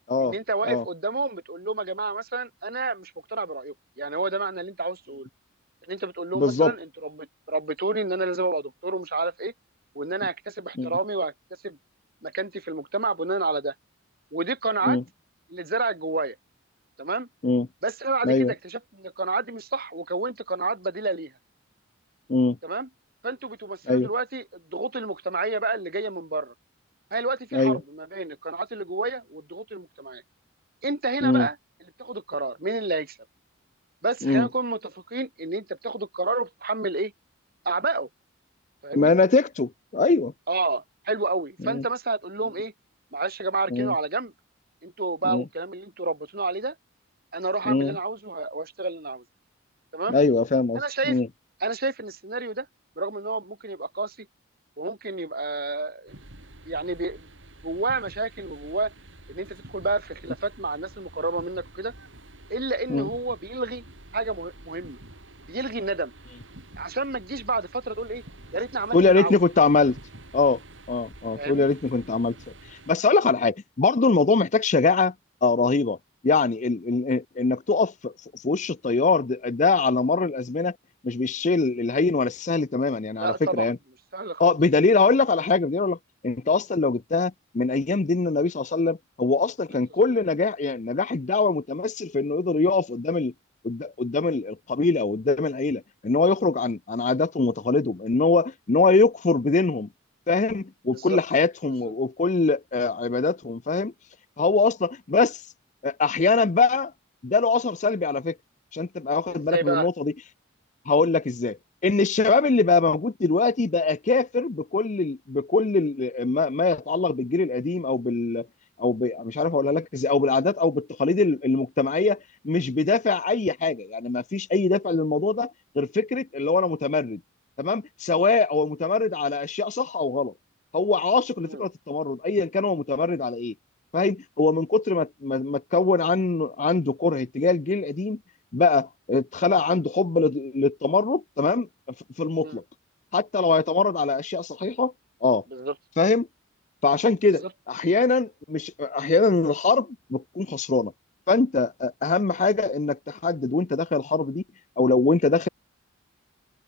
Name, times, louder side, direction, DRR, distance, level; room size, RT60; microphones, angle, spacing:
voice 1, 0.2-5.3 5.9-9.5 9.9-11.3 11.6-11.8 12.2-13.7 14.3-15.0 15.5-16.4 17.0-17.3 17.8-21.3 22.6-22.9 23.2-26.5 27.1-30.2 30.8-31.6 32.0-33.2 34.0-37.1 37.6-38.1 38.8-39.1 40.5-42.7 43.1-44.3 44.8-46.7 47.3-49.2 49.9-50.2 50.7-51.2 51.6-52.7 53.0-54.1 54.8-56.2 56.7-57.3 57.6-58.9 59.3-61.9 62.5-63.8 64.1-65.0 65.5-66.1 66.8-68.2 68.5-69.4 71.4-71.7 83.2-83.7 84.1-84.5 100.9-101.2 101.7-101.8 109.3-109.9 131.4-131.6 142.4-142.6 145.5-145.7 147.3-147.5, right 3 dB, 50° right, 6.2 m, -29 dB
voice 2, 6.3-6.7 10.8-10.9 14.8-15.0 17.4-17.7 18.2-18.5 22.3-22.6 23.9-24.1 27.5-27.8 31.2-31.5 34.2-34.5 38.9-40.3 41.6-41.8 43.7-43.9 45.2-45.4 47.7-48.0 50.1-50.8 51.1-51.3 62.9-63.1 68.9-70.0 70.3-70.6 70.9-72.4 72.9-75.1 75.4-76.0 76.2-80.8 81.0-83.8 84.4-86.0 86.2-93.3 93.6-99.9 100.3-103.9 104.4-105.4 105.8-106.9 107.2-108.4 108.7-110.1 110.9-111.6 111.8-118.5 118.8-122.2 122.4-127.2 127.6-130.3 130.7-133.5 133.9-138.2 138.5-141.7 142.2-142.6 143.1-144.9 145.2-145.4 146.0-146.3 146.8-150.9 151.3-154.4 154.8-155.5, left 4 dB, 35° left, 0.5 m, -23 dB
sound 1, 56.1-72.9, right 1 dB, 70° right, 7.7 m, -48 dB
open air
head